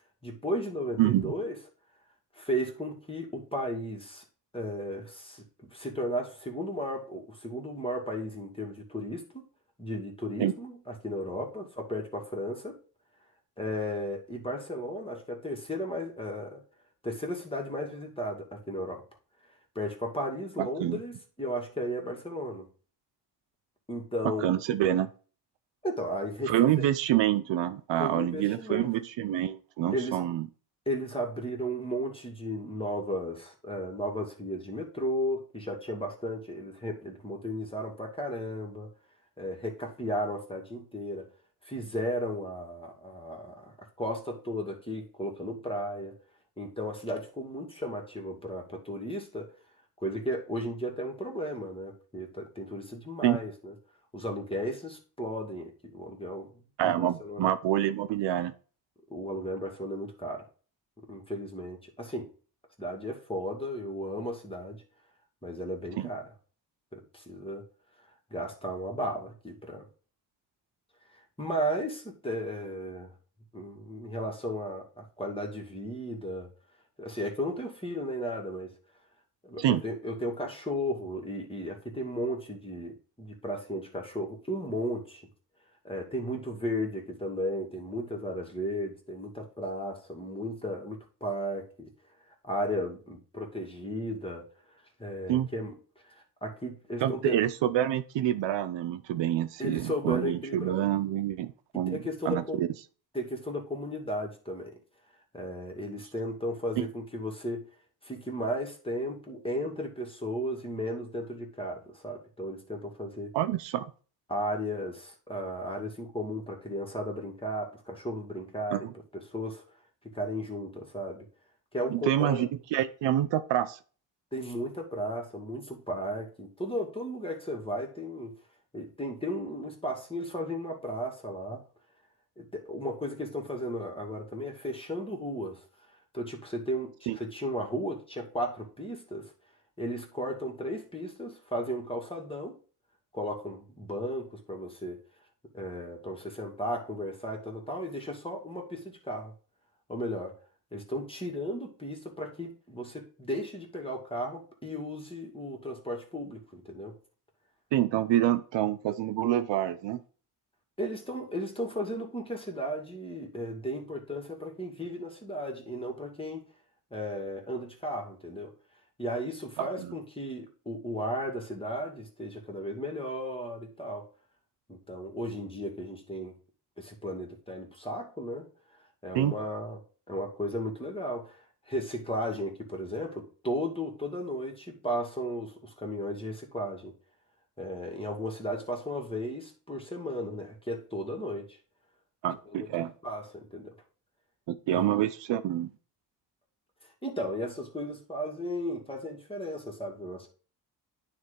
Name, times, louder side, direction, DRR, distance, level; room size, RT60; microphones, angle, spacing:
voice 1, 0.2-1.5 2.3-4.2 4.5-9.4 9.8-12.8 13.6-16.6 17.0-19.1 19.8-22.7 23.9-24.5 25.8-26.9 28.0-28.9 29.9-30.2 30.9-38.9 39.4-41.3 41.6-46.2 46.6-49.5 50.0-53.7 54.1-56.5 56.8-57.5 59.1-60.4 61.1-62.3 62.8-64.8 65.4-66.3 66.9-67.6 68.3-69.9 71.4-73.1 73.5-76.5 77.0-78.7 79.4-85.3 85.8-91.9 92.4-94.5 95.0-95.7 96.1-97.4 99.6-100.7 101.7-102.6 103.1-104.8 105.3-107.6 108.0-113.3 114.3-119.6 120.1-121.3 121.7-122.4 124.3-128.4 128.7-131.6 132.4-135.7 136.1-139.3 139.8-142.6 143.1-145.0 145.5-149.3 149.9-150.4 150.7-156.9 160.8-166.4 166.9-168.5 169.0-174.0 174.7-176.4 176.8-178.5 179.0-179.8 180.1-186.9 187.6-191.6 192.5-193.7 194.7-194.9 197.0-200.3, equal, 15° left, 2 dB, 2.3 m, -35 dB
voice 2, 1.0-1.3 10.4-10.5 20.6-21.0 24.4-25.1 26.5-30.5 53.2-53.4 56.8-58.5 66.0-66.1 79.6-79.8 95.3-95.5 97.0-102.0 102.2-102.7 106.8-106.9 113.3-113.9 118.7-118.9 121.9-123.8 137.1-137.2 157.7-160.0 169.6-169.9 179.1-179.3 192.2-192.9 194.5-195.7, right 12 dB, 80° right, 12 dB, 0.7 m, -27 dB
9.6 x 3.3 x 5.2 m, 0.39 s
cardioid pair, 65°, 42 cm